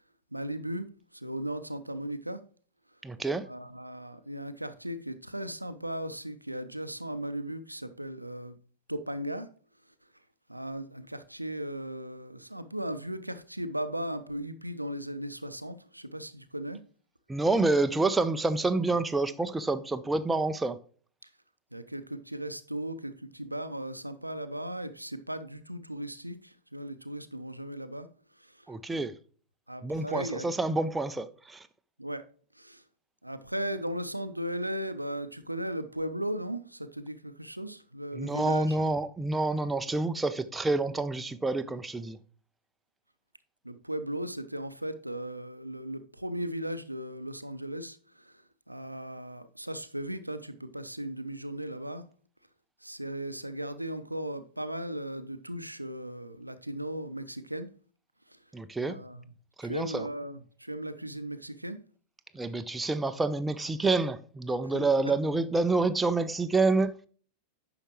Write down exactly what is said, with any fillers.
Malibu, c'est au nord de Santa Monica. Ok. Euh, Il y a un quartier qui est très sympa aussi, qui est adjacent à Malibu, qui s'appelle euh, Topanga. Un, un quartier, euh, c'est un peu un vieux quartier baba, un peu hippie dans les années soixante. Je sais pas si tu connais. Non, mais tu vois, ça, me- ça me sonne bien, tu vois. Je pense que ça, ça pourrait être marrant, ça. Il y a quelques petits restos, quelques petits bars euh, sympas là-bas, et puis c'est pas du tout touristique. Tu vois, les touristes ne vont jamais là-bas. Ok. Bon point, ça. Ça, Après, c'est un bon point, ça. ouais. Après, dans le centre de L A, bah, tu connais le Pueblo, non? Ça te dit quelque chose? Le, le Non, village? non, non, non, non. Je t'avoue que ça fait très longtemps que j'y suis pas allé, comme je te dis. Le Pueblo, c'était en fait euh, le, le premier village de Los Angeles. Euh, ça se fait vite, hein, tu peux passer une demi-journée là-bas. C'est, ça gardait encore euh, pas mal euh, de touches euh, latino-mexicaines. Ok. Euh, Très tu bien, aimes, ça. euh, tu aimes la cuisine mexicaine? Eh ben, tu sais, ma femme est mexicaine, donc de la, la, nourri- la nourriture mexicaine.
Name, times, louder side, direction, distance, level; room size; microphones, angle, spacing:
voice 1, 0.3-2.4 3.4-8.6 8.9-9.5 10.5-16.8 21.7-28.1 28.4-28.7 29.7-30.5 32.0-32.2 32.6-32.8 33.2-39.0 43.6-52.1 52.8-57.7 58.3-58.4 58.8-59.3 59.6-61.8 64.7-64.9, right 1 dB, 85° right, 0.6 m, -37 dB
voice 2, 3.0-3.5 17.3-20.8 28.7-29.2 29.8-31.6 38.1-42.2 58.5-59.0 59.6-60.1 62.3-67.1, right 3 dB, 10° right, 0.5 m, -28 dB
9.8 x 5.8 x 3.0 m
figure-of-eight pair, 90°, 0 cm